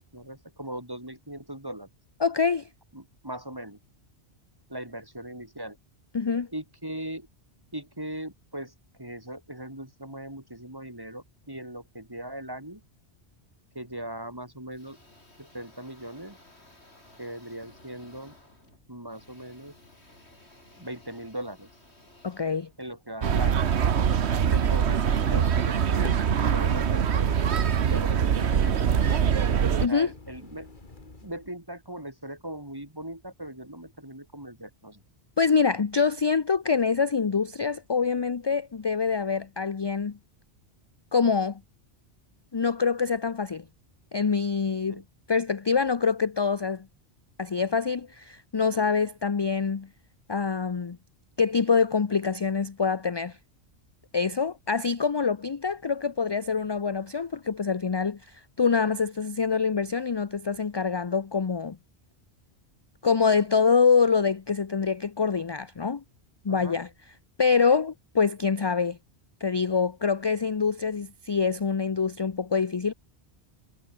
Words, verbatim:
no resta como dos mil quinientos dólares, Ok. m- más o menos, la inversión inicial. Ujú. Y que, y que pues que eso, esa industria mueve muchísimo dinero y en lo que lleva el año, que lleva más o menos setenta millones, que vendrían siendo más o menos veinte mil dólares Ok. en lo que va del año. O Ujú. sea, él me, me pinta como la historia como muy bonita, pero yo no me termino de convencer, no sé. Pues mira, yo siento que en esas industrias obviamente debe de haber alguien como, no creo que sea tan fácil. En mi Sí, perspectiva, no creo que todo sea así de fácil. No sabes también am, qué tipo de complicaciones pueda tener eso. Así como lo pinta, creo que podría ser una buena opción porque pues al final tú nada más estás haciendo la inversión y no te estás encargando como como de todo lo de que se tendría que coordinar, ¿no? ajá, Vaya, pero pues quién sabe, te digo, creo que esa industria sí, sí es una industria un poco difícil.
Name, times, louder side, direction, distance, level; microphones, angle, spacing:
voice 1, 0.1-1.9 2.9-3.8 4.7-5.8 6.5-7.3 7.7-8.7 9.0-12.8 13.7-15.0 15.4-16.4 17.2-18.3 18.9-19.8 20.7-21.7 22.8-23.6 24.5-27.3 27.8-29.0 29.9-30.7 31.2-35.0 44.9-45.0 66.5-66.8, right 1 dB, 20° right, 4.0 m, -39 dB
voice 2, 2.2-2.7 6.1-6.5 22.2-22.7 29.8-30.1 35.4-40.2 41.1-41.6 42.5-43.6 44.1-45.0 45.3-46.8 47.4-49.9 50.3-51.0 51.4-53.4 54.1-61.8 63.0-66.0 66.4-66.9 67.4-69.0 69.4-72.9, left 5 dB, 30° left, 0.5 m, -25 dB
sound 1, 14.7-26.9, left 1 dB, 75° left, 6.5 m, -56 dB
Sunny day in Prospect Park Brooklyn New York, 23.2-29.9, right 8 dB, 75° right, 1.3 m, -23 dB
sound 2, 25.8-31.5, left 3 dB, 45° left, 2.7 m, -46 dB
omnidirectional pair, 1.1 m